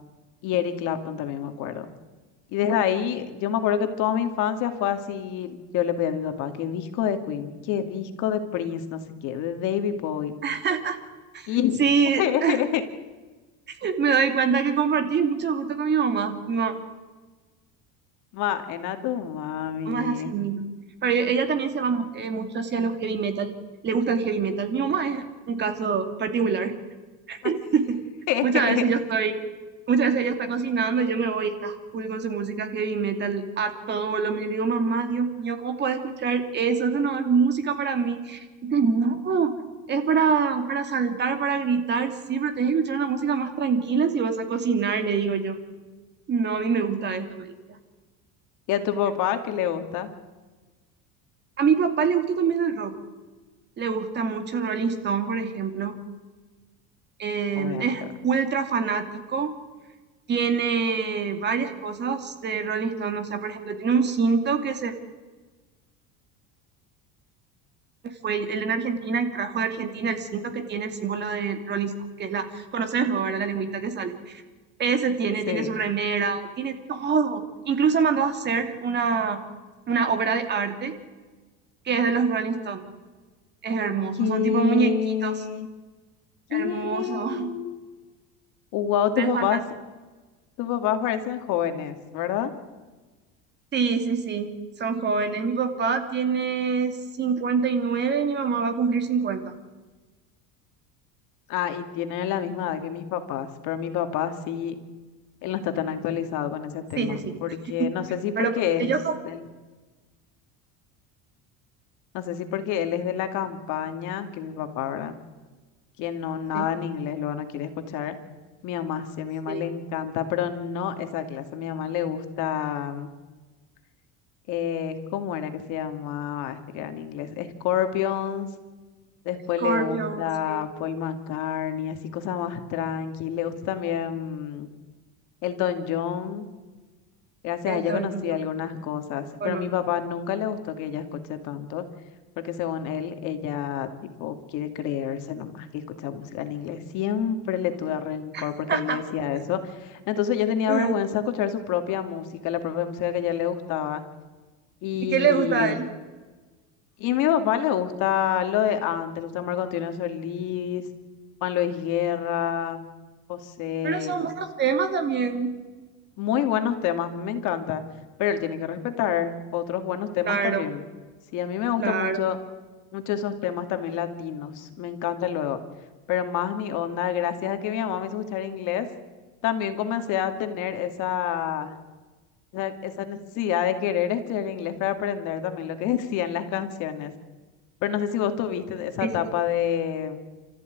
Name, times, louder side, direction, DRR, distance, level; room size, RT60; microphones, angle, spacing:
voice 1, 0.4-1.8 2.5-10.3 11.5-11.8 12.2-12.8 18.3-20.4 27.4-27.5 28.3-28.8 48.7-50.1 57.6-57.9 75.5-75.8 84.2-85.7 86.5-87.8 88.7-89.6 90.6-92.5 101.5-104.8 105.4-108.9 109.3-109.4 112.1-115.2 116.0-118.2 118.6-123.1 124.5-128.5 129.2-134.7 135.4-136.5 137.4-141.8 142.4-154.0 154.8-155.8 157.0-160.8 161.4-162.8 163.3-164.3 166.2-167.8 168.2-170.8 171.3-172.4 172.9-175.6 176.1-178.9 179.4-181.7 182.5-187.1 187.8-190.2, left 9 dB, 60° left, 8 dB, 2.5 m, -28 dB
voice 2, 10.4-11.0 11.3-11.5 11.8-12.6 13.7-16.7 19.9-20.6 21.0-23.5 23.8-26.7 27.3-28.0 28.4-29.4 29.9-39.6 39.9-45.6 46.3-47.5 51.6-52.9 53.8-56.0 57.2-59.5 60.3-64.9 68.0-71.9 72.2-74.4 74.8-79.4 79.9-80.9 81.8-82.9 83.6-84.9 85.2-85.3 86.5-87.5 89.2-89.6 93.7-94.5 94.8-99.5 107.0-107.4 107.8-107.9 108.4-108.5 108.8-109.2 116.5-116.7 119.5-119.6 129.6-130.7 137.7-138.3 139.4-139.6 148.3-149.0 150.7-150.9 155.1-155.8 163.8-165.5 170.2-170.6 171.8-172.2 189.0-189.1, right 5 dB, 30° right, 7 dB, 2.7 m, -25 dB
29.5 x 14.5 x 9.5 m, 1.3 s
cardioid pair, 150°, 34 cm